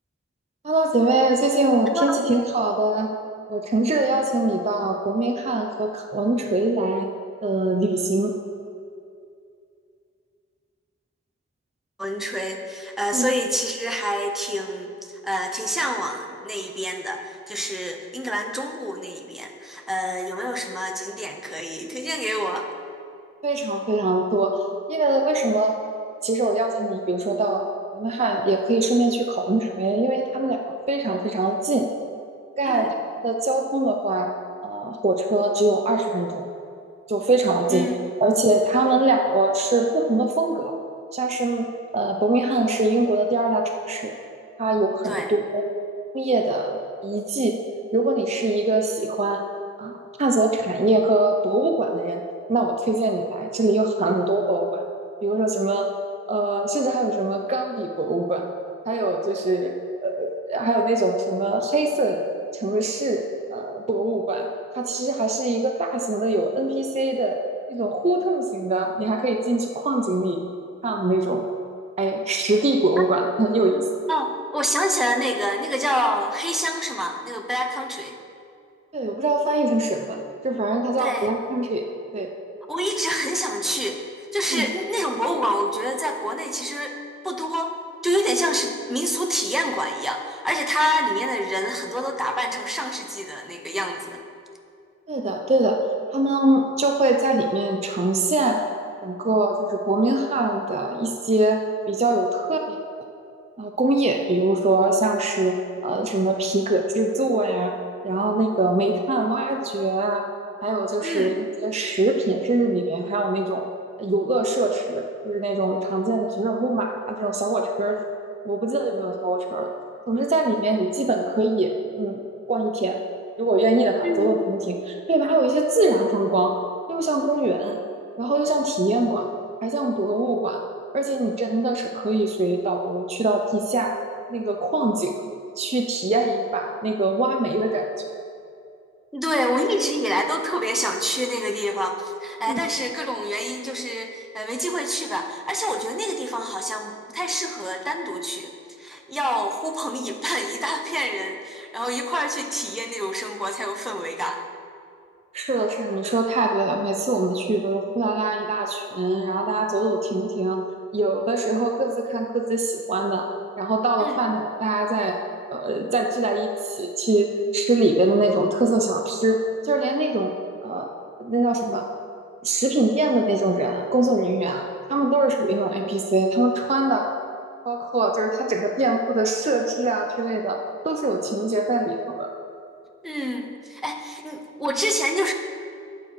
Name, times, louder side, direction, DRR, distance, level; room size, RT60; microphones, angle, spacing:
voice 1, 0.6-3.1 3.5-7.1 7.4-8.3 13.1-13.3 23.4-24.5 24.9-25.8 26.2-27.6 27.9-30.6 30.9-31.9 32.6-32.9 33.2-34.3 34.6-36.4 37.1-37.8 38.2-40.7 41.1-44.1 44.6-45.6 46.1-47.6 47.9-49.4 49.8-49.9 50.2-52.2 52.5-54.8 55.2-55.9 56.3-58.4 58.9-59.7 60.0-62.3 62.5-63.2 63.5-64.5 64.7-67.4 67.7-70.4 70.8-71.4 72.0-73.9 78.9-80.2 80.4-81.8 82.1-82.3 84.5-84.7 95.1-95.8 96.1-98.6 99.0-101.6 101.9-102.8 103.6-105.6 105.8-107.7 108.0-110.3 110.6-113.6 114.0-118.0 118.4-119.7 120.1-121.7 122.0-122.2 122.5-123.0 123.4-126.5 126.9-127.8 128.2-129.3 129.6-130.6 130.9-133.9 134.3-135.1 135.6-137.9 142.5-142.6 155.3-160.6 160.9-163.3 163.6-165.2 165.5-170.3 170.6-170.9 171.2-171.8 172.4-177.1 177.7-182.3, right 2 dB, 35° right, 4 dB, 0.7 m, -23 dB
voice 2, 12.0-22.7 32.6-32.9 37.7-38.0 38.9-39.0 45.0-45.3 74.1-78.2 81.0-81.3 82.7-84.0 84.3-87.0 87.2-87.7 88.0-94.2 111.0-111.3 124.0-124.3 139.1-148.5 148.8-154.4 164.0-164.2 183.0-185.3, equal, ahead, 2 dB, 0.9 m, -27 dB
12.5 x 8.8 x 4.8 m, 2.4 s
head